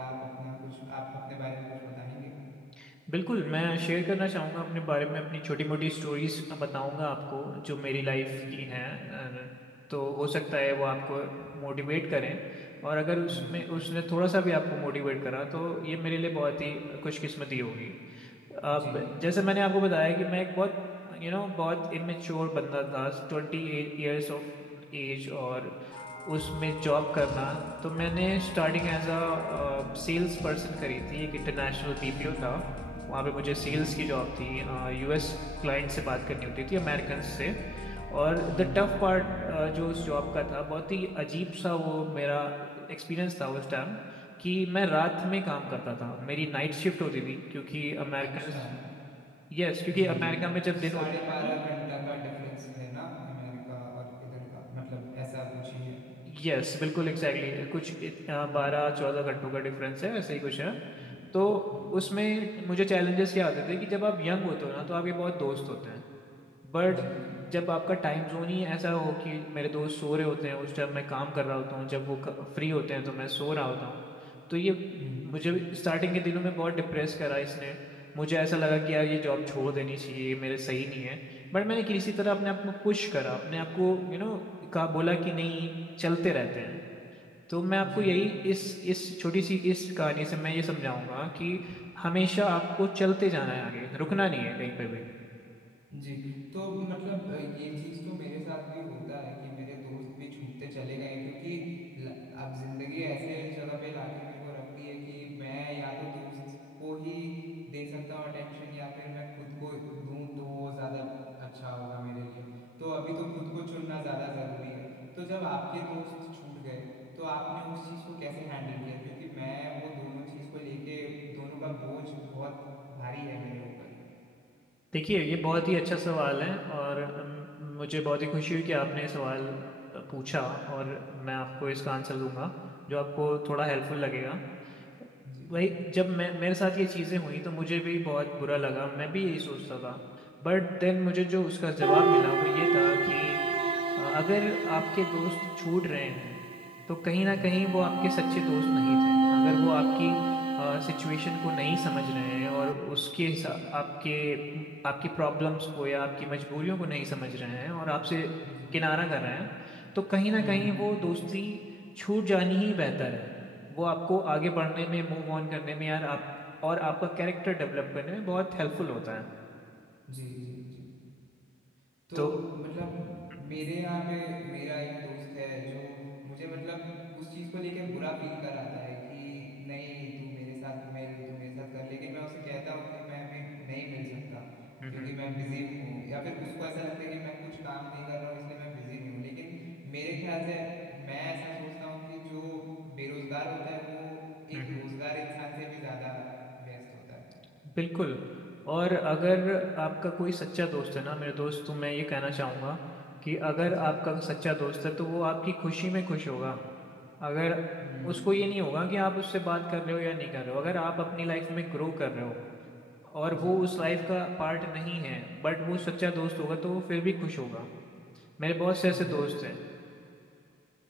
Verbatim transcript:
आप अपना कुछ आप अपने बारे में कुछ बताएँगे? बिल्कुल, मैं शेयर करना चाहूँगा अपने बारे में, अपनी छोटी-मोटी स्टोरीज़ बताऊँगा आपको जो मेरी लाइफ़ की हैं अ, तो हो सकता है वो आपको मोटिवेट करें और अगर उसमें हुँ। उसने थोड़ा-सा भी आपको मोटिवेट करा तो ये मेरे लिए बहुत ही खुशकिस्मती होगी। अब जी। जैसे मैंने आपको बताया कि मैं एक बहुत यू नो बहुत इमैच्योर बंदा था, ट्वेंटी इयर्स ऑफ एज और उसमें जॉब करना, तो मैंने starting as a sales person करी थी, एक इंटरनेशनल बीपीओ था। वहाँ पे मुझे सेल्स की जॉब थी, यूएस क्लाइंट से बात करनी होती थी, अमेरिकन्स से। और द टफ पार्ट जो उस जॉब का था, बहुत ही अजीब सा वो मेरा एक्सपीरियंस था उस टाइम कि मैं रात में काम करता था, मेरी नाइट शिफ्ट होती थी क्योंकि अच्छा। अमेरिकन्स यस क्योंकि जी, अमेरिका में जब दिन साढ़े होता है बारह घंटा का डिफरेंस है ना अमेरिका और इधर का, मतलब ऐसा कुछ ही है। यस बिल्कुल एग्जैक्टली कुछ बारह चौदह घंटों का डिफरेंस है, ऐसा ही कुछ है। तो हुँ। उसमें मुझे चैलेंजेस क्या आते थे कि जब आप यंग होते हो ना तो आपके बहुत दोस्त होते हैं, बट जी। जब आपका टाइम जोन ही ऐसा हो कि मेरे दोस्त सो रहे होते हैं उस टाइम मैं काम कर रहा होता हूँ, जब वो फ्री होते हैं तो मैं सो रहा होता हूँ, तो ये हुँ। मुझे स्टार्टिंग के दिनों में बहुत डिप्रेस करा इसने। मुझे ऐसा लगा कि यार ये जॉब छोड़ देनी चाहिए, ये मेरे सही नहीं है, बट मैंने किसी तरह अपने आप को पुश करा, अपने आप को यू नो कहा बोला कि नहीं चलते रहते हैं। तो मैं आपको जी। यही इस इस छोटी सी इस कहानी से मैं ये समझाऊंगा कि हमेशा आपको चलते जाना है, आगे रुकना नहीं है कहीं पे भी। जी, तो मतलब अ, ये चीज़ तो मेरे साथ भी होता है कि मेरे दोस्त भी छूटते चले गए हैं, क्योंकि ल अब ज़िंदगी ऐसे जगह पे लाके मेरे को रखती है कि मैं या तो दोस्त को ही दे सकता हूँ अटेंशन, या फिर मैं खुद को दूँ तो वो ज़्यादा अच्छा होगा मेरे लिए। तो अभी तो खुद को चुनना ज़्यादा ज़रूरी है। तो जब आपके दोस्त छूट गए, तो आपने उस चीज़ को कैसे हैंडल किया? क्योंकि मैं वो दोनों चीज़ को लेके, दोनों का बोझ बहुत भारी है मेरे ऊपर। देखिए ये बहुत ही अच्छा सवाल है और अम, मुझे बहुत ही खुशी हुई कि आपने ये सवाल अ, पूछा और मैं आपको इसका आंसर दूंगा जो आपको थोड़ा हेल्पफुल लगेगा। जी। वही जब मैं मेरे साथ ये चीज़ें हुई तो मुझे भी बहुत बुरा लगा, मैं भी यही सोचता था, बट देन मुझे जो उसका जवाब मिला वो ये था कि अ, अगर आपके दोस्त छूट रहे हैं तो कहीं ना कहीं वो आपके सच्चे दोस्त नहीं थे। अगर वो आपकी सिचुएशन को नहीं समझ रहे हैं और उसके हिसा- आपके आपकी प्रॉब्लम्स को या आपकी मजबूरियों को नहीं समझ रहे हैं और आपसे जी। किनारा कर रहे हैं, तो कहीं ना कहीं वो हुँ। दोस्ती छूट जानी ही बेहतर है। वो आपको आगे बढ़ने में, मूव ऑन करने में यार आप और आपका कैरेक्टर डेवलप करने में बहुत हेल्पफुल होता है। जी, जी, जी। तो तो मतलब मेरे यहाँ पे मेरा एक दोस्त है जो मुझे मतलब उस चीज़ को लेके बुरा फ़ील कराता है कि नहीं तू मेरे साथ मिल, तू मेरे साथ कर, लेकिन मैं उसे कहता हूँ कि मैं अभी नहीं मिल सकता क्योंकि हम्म मैं बिज़ी हूँ, या फिर उसको ऐसा लगता है कि मैं कुछ काम नहीं कर रहा हूँ इसलिए मैं बिज़ी नहीं हूँ। लेकिन मेरे ख़्याल से मैं ऐसा सोचता हूँ कि जो बेरोज़गार होता है वो एक हम्म रोज़गार इंसान से भी ज़्यादा व्यस्त होता है। बिल्कुल। और अगर आपका कोई सच्चा दोस्त है ना मेरे दोस्त, तो मैं ये कहना चाहूँगा कि अगर जी। आपका सच्चा दोस्त है तो वो आपकी खुशी में खुश होगा। अगर हुँ। उसको ये नहीं होगा कि आप उससे बात कर रहे हो या नहीं कर रहे हो, अगर आप अपनी लाइफ में ग्रो कर रहे हो और वो जी। उस लाइफ का पार्ट नहीं है बट वो सच्चा दोस्त होगा तो वो फिर भी खुश होगा। मेरे बहुत से ऐसे जी। दोस्त हैं।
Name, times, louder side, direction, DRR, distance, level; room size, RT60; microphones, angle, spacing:
voice 1, 0.0-2.3 8.3-8.6 13.3-13.5 18.7-19.1 32.0-32.4 33.6-33.9 38.5-38.8 48.2-48.8 49.9-50.3 50.7-56.0 58.5-58.8 61.0-61.3 61.7-61.9 66.9-67.3 75.0-75.3 87.8-88.1 95.9-101.7 101.9-106.4 106.8-107.3 107.7-111.1 111.4-112.5 112.8-114.9 115.1-116.9 117.1-122.6 122.9-123.9 131.4-131.6 135.2-135.5 147.3-147.5 153.4-153.5 158.4-158.8 160.4-160.8 170.1-170.9 172.1-176.0 176.2-176.9 177.1-184.5 184.9-194.2 194.5-196.3 196.6-197.2 207.8-208.2 213.3-213.5 218.9-219.2, equal, 55° right, -2 dB, 5.2 m, -39 dB
voice 2, 2.8-9.5 9.9-20.7 21.1-24.4 24.7-32.6 33.1-35.3 35.6-44.0 44.4-48.5 49.5-51.6 56.3-60.7 61.0-61.6 61.9-66.0 66.6-67.0 67.5-74.0 74.5-74.8 75.2-77.8 78.1-85.7 86.0-86.8 87.5-95.1 124.9-132.5 132.9-134.4 135.4-140.0 140.4-143.4 143.7-146.4 146.9-158.3 158.7-161.6 162.0-163.3 163.7-166.2 166.6-169.3 172.1-172.4 173.5-173.6 184.8-185.1 194.5-194.8 197.6-198.2 198.6-202.8 203.2-206.6 207.2-207.6 208.0-212.4 213.0-217.7 218.4-219.6, equal, 5° left, 2 dB, 1.7 m, -31 dB
sound 1, 25.9-40.5, left 1 dB, 25° left, 1.4 m, -40 dB
sound 2, 141.8-146.5 147.5-152.7, right 3 dB, 25° right, 0.6 m, -28 dB
25.5 x 21.0 x 7.9 m, 2.6 s
head